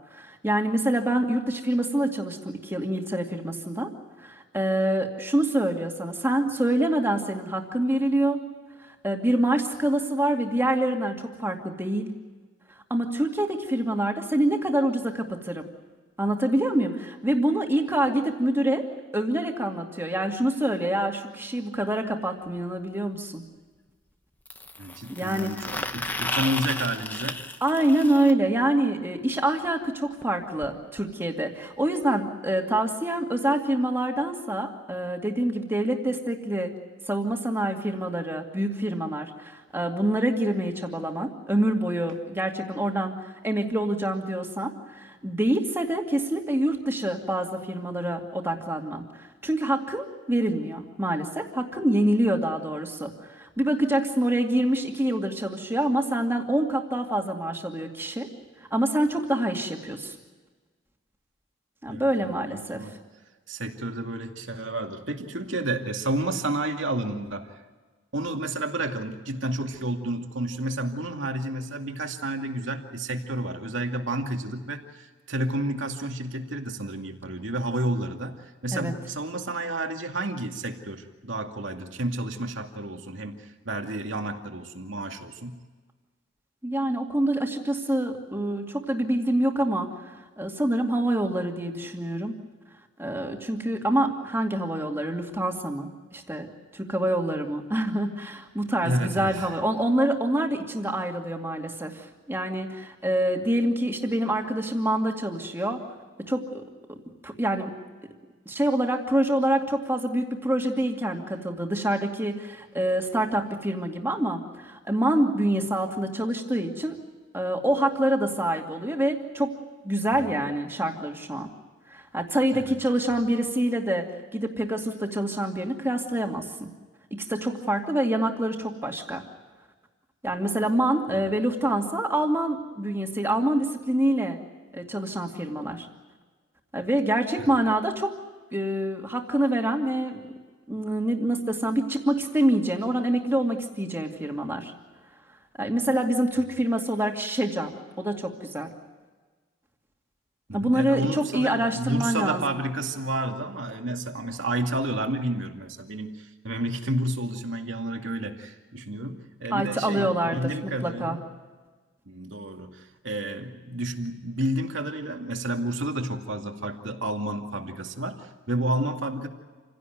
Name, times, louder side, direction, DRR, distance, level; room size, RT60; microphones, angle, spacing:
voice 1, 0.1-3.9 4.2-8.4 9.0-12.1 12.9-15.7 16.2-18.9 19.1-23.4 25.1-25.5 27.6-36.7 37.1-43.2 43.4-58.3 58.7-60.2 61.8-63.0 78.7-78.9 86.6-92.4 93.0-96.5 96.7-105.8 106.2-106.6 106.9-107.0 107.2-107.7 108.5-117.0 117.3-119.5 119.8-121.5 121.9-126.7 127.1-129.2 130.2-134.4 134.7-135.9 136.7-138.1 138.5-140.2 140.7-144.7 145.6-148.7 150.5-152.6 159.5-160.4 160.6-161.2, right 1 dB, 10° right, 3 dB, 2.4 m, -26 dB
sound 1, 22.4-22.5 24.5-28.3 30.2-30.3 30.6-30.7 31.0-31.1 32.0-32.1, left 2 dB, 10° left, 0.9 m, -33 dB
voice 2, 24.8-27.4 61.9-62.9 63.5-67.5 68.1-85.5 98.8-99.6 122.5-122.8 137.4-137.5 150.5-161.3 162.1-169.3, right 1 dB, 75° right, 4 dB, 2.4 m, -31 dB
28.0 x 17.0 x 9.4 m, 1.4 s
head